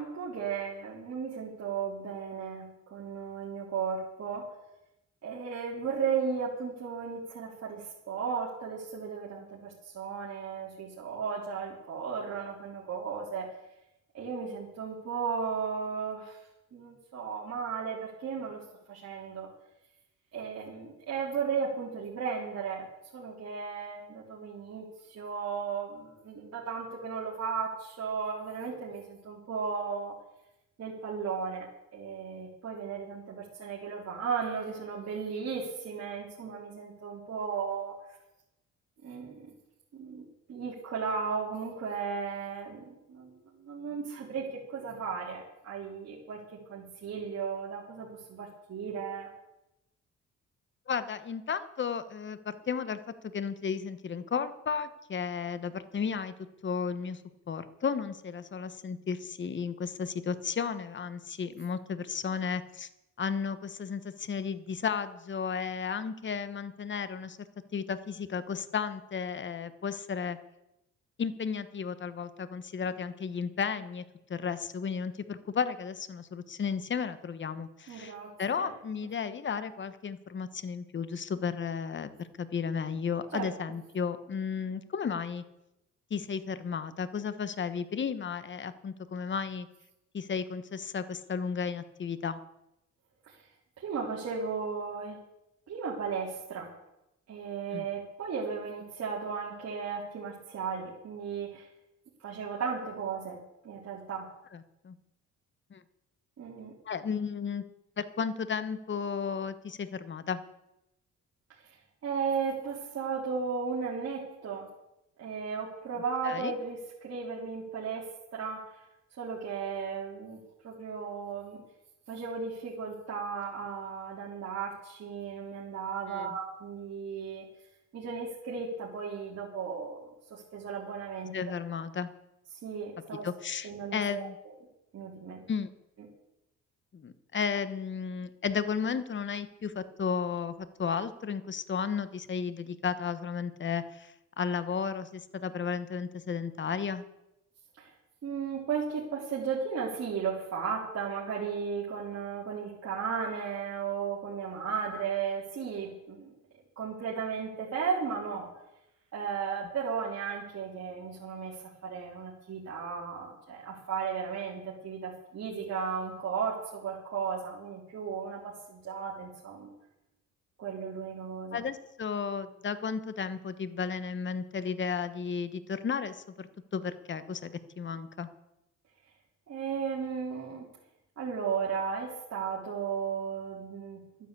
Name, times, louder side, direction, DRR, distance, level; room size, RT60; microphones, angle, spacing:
voice 1, 0.0-4.5 5.2-13.5 14.1-16.4 16.7-18.6 18.9-19.5 20.3-22.9 23.1-30.2 30.8-38.2 39.0-39.5 39.9-46.4 46.7-49.3 77.9-78.7 83.3-83.5 93.3-93.4 93.8-95.2 95.7-96.7 97.3-101.7 102.2-104.3 106.4-106.7 111.6-111.7 112.0-114.7 115.2-118.8 119.2-121.6 122.1-127.4 127.9-131.3 132.6-133.3 133.6-134.3 134.9-135.4 147.8-147.9 148.2-156.3 156.8-158.5 159.1-169.7 170.6-171.6 179.5-180.6 181.2-184.0, right 6 dB, 55° right, -6 dB, 3.6 m, -35 dB
voice 2, 50.9-56.3 56.6-57.2 57.5-62.9 63.2-67.4 67.7-70.4 71.2-74.0 74.3-85.4 86.1-89.7 90.1-92.4 97.7-97.9 104.5-105.0 105.7-105.8 106.8-107.6 108.0-110.4 116.2-116.5 126.1-126.4 131.3-132.1 133.2-134.4 135.5-135.7 136.9-147.0 171.5-178.3, left 6 dB, 40° left, 13 dB, 1.2 m, -34 dB
12.0 x 10.0 x 8.4 m, 0.90 s
cardioid pair, 90°, 30 cm